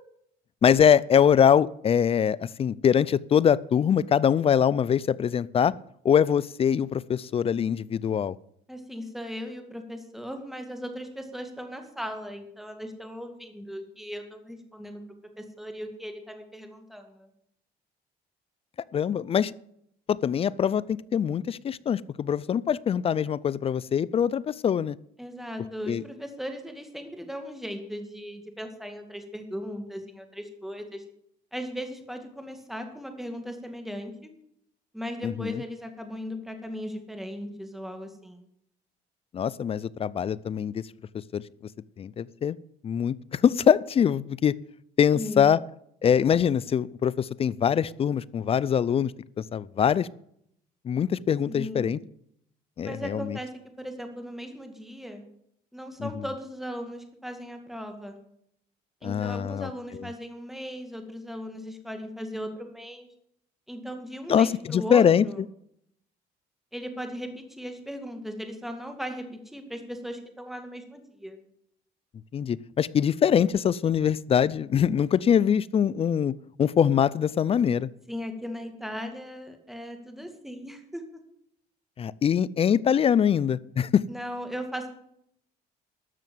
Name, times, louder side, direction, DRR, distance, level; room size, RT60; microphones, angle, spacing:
voice 1, 0.6-5.7 6.0-8.4 18.9-19.5 20.1-25.0 25.9-26.0 35.2-35.6 39.3-40.8 41.3-41.4 42.0-42.6 42.8-44.5 45.0-45.6 46.0-49.1 49.4-50.1 50.8-52.0 52.8-53.4 56.0-56.1 59.0-59.7 64.3-65.2 72.3-76.3 76.6-77.9 82.0-84.0, left 8 dB, 35° left, 20 dB, 0.4 m, -23 dB
voice 2, 8.7-15.0 15.4-17.3 25.2-31.0 31.5-34.3 34.9-38.5 45.1-45.4 51.5-51.9 52.8-55.2 55.7-58.2 59.0-63.1 63.7-65.4 66.7-71.4 78.1-81.0 84.1-84.9, equal, ahead, 5 dB, 2.2 m, -37 dB
12.5 x 6.7 x 7.7 m, 0.71 s
cardioid pair, 110°, 17 cm